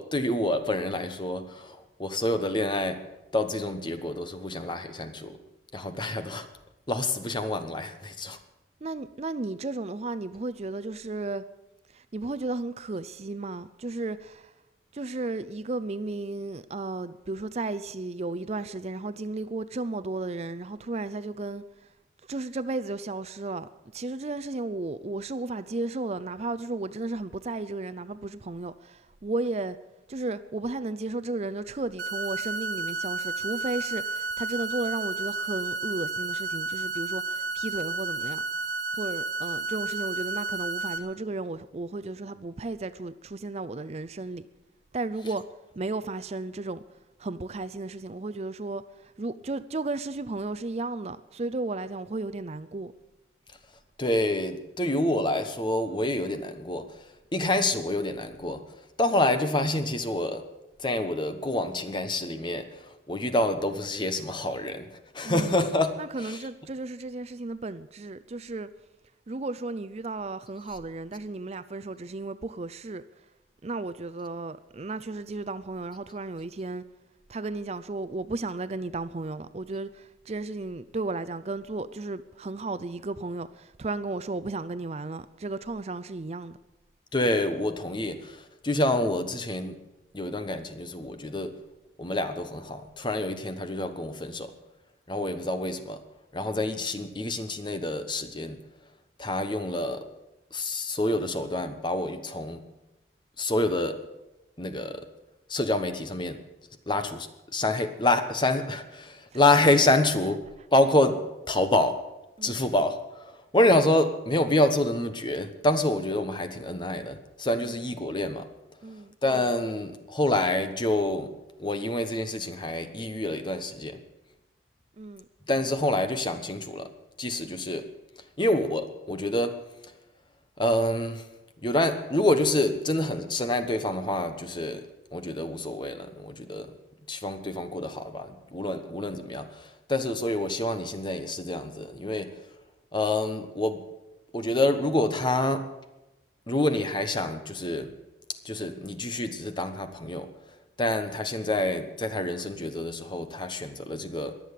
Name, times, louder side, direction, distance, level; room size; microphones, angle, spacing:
voice 1, 0.0-3.0 3.3-5.4 5.7-6.5 6.9-8.4 54.0-56.9 57.3-58.7 59.0-60.4 60.8-65.9 66.2-66.4 87.1-89.8 90.1-91.6 92.0-94.5 95.1-96.0 96.3-98.6 99.2-100.0 100.5-102.7 103.4-104.0 104.6-105.0 105.5-106.4 106.9-110.4 110.7-112.0 112.4-118.5 119.2-121.3 121.6-124.0 125.5-126.9 127.2-127.8 128.4-129.6 130.6-131.3 131.6-134.9 135.1-136.7 137.1-142.4 142.9-143.9 144.3-145.7 146.5-147.9 148.4-150.3 150.8-154.4, left 1 dB, 25° left, 1.1 m, -27 dB
voice 2, 8.8-11.4 11.9-14.5 14.9-21.9 22.3-29.8 30.1-38.4 38.9-44.4 44.9-45.4 45.7-46.8 47.2-52.9 65.2-65.6 66.0-68.7 69.3-73.0 73.6-76.8 77.3-86.6 112.4-112.6 118.8-119.1 125.0-125.2 127.4-127.6, right 2 dB, 35° right, 0.5 m, -34 dB
sound 1, 32.0-41.0, right 2 dB, 70° right, 1.2 m, -31 dB
22.0 x 7.5 x 8.3 m
head